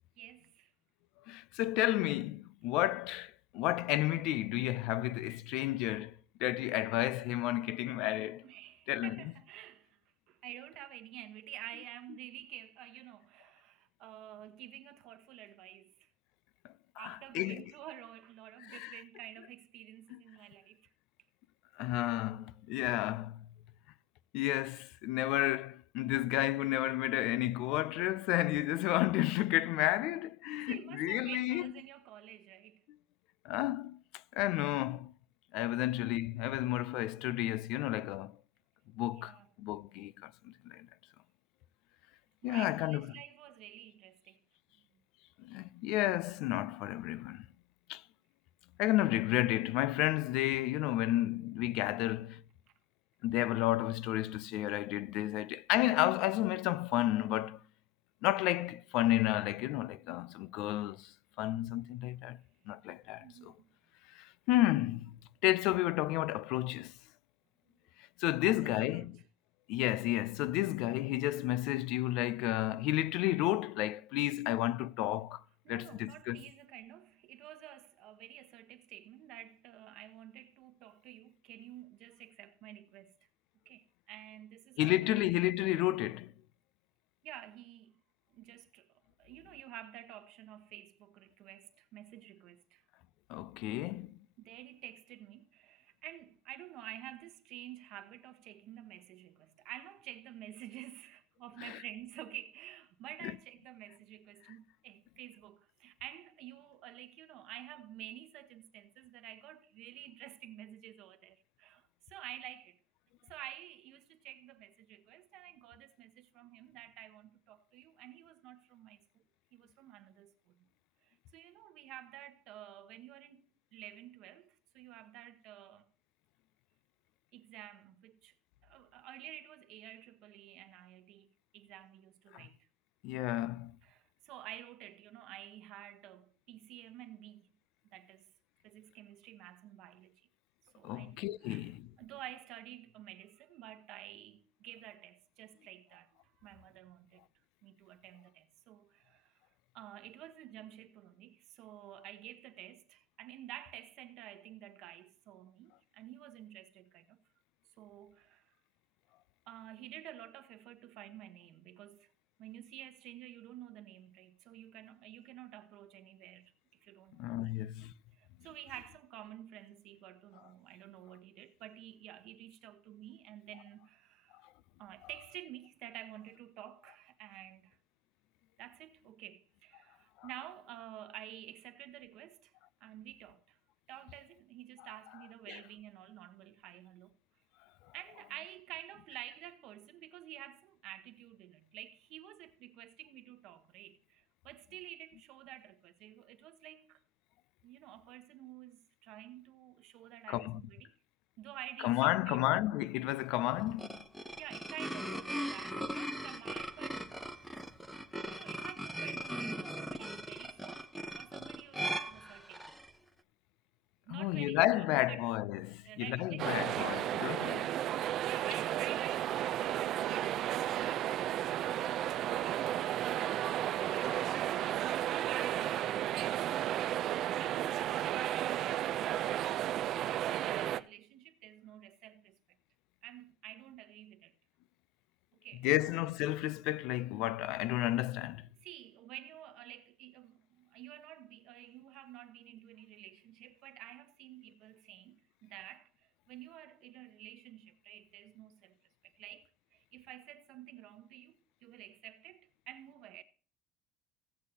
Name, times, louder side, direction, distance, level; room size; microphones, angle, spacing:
voice 1, 0.2-0.7 8.4-10.0 10.3-16.1 17.0-20.9 30.6-32.9 35.9-36.1 39.1-39.5 42.4-44.4 63.2-63.7 68.4-69.1 75.6-83.1 83.6-85.2 87.2-88.0 88.3-92.8 94.4-112.8 113.3-119.0 119.5-120.6 121.0-125.9 127.3-128.3 128.6-131.3 131.5-132.6 133.8-137.5 137.9-138.3 138.6-140.2 140.7-141.7 142.0-147.2 147.6-149.3 149.7-157.2 157.8-158.4 159.5-162.1 162.4-166.5 166.8-167.7 168.2-174.4 174.8-177.8 178.6-182.5 182.8-183.6 183.9-187.1 187.9-197.0 197.6-200.9 201.4-202.4 204.3-207.1 208.3-212.7 214.1-215.3 215.8-217.2 218.3-221.5 221.8-226.7 227.0-229.5 229.9-232.4 233.0-234.3 235.4-236.0 238.6-248.8 249.0-251.3 251.6-253.2, right 13 dB, 55° right, 1.0 m, -50 dB
voice 2, 1.3-6.1 6.4-8.4 8.9-9.2 17.0-17.6 18.7-18.9 20.1-20.2 21.8-23.5 24.3-31.7 33.4-34.0 34.3-35.1 35.5-38.3 39.0-40.9 42.4-43.1 45.4-47.5 47.9-48.0 48.8-52.4 53.2-57.6 58.2-61.1 61.4-62.4 62.7-63.5 64.1-66.9 68.2-69.1 69.7-75.4 75.7-76.4 84.8-86.3 93.3-94.2 101.6-101.8 132.3-132.4 133.0-133.7 140.8-141.9 167.2-167.9 185.5-185.6 200.3-200.6 201.8-204.0 214.1-217.7 235.6-238.5, left 16 dB, 70° left, 0.4 m, -32 dB
sound 1, 203.6-212.9, right 1 dB, ahead, 0.6 m, -39 dB
sound 2, 216.4-230.8, right 12 dB, 40° right, 0.4 m, -33 dB
16.0 x 8.1 x 2.8 m
cardioid pair, 180°, 0 cm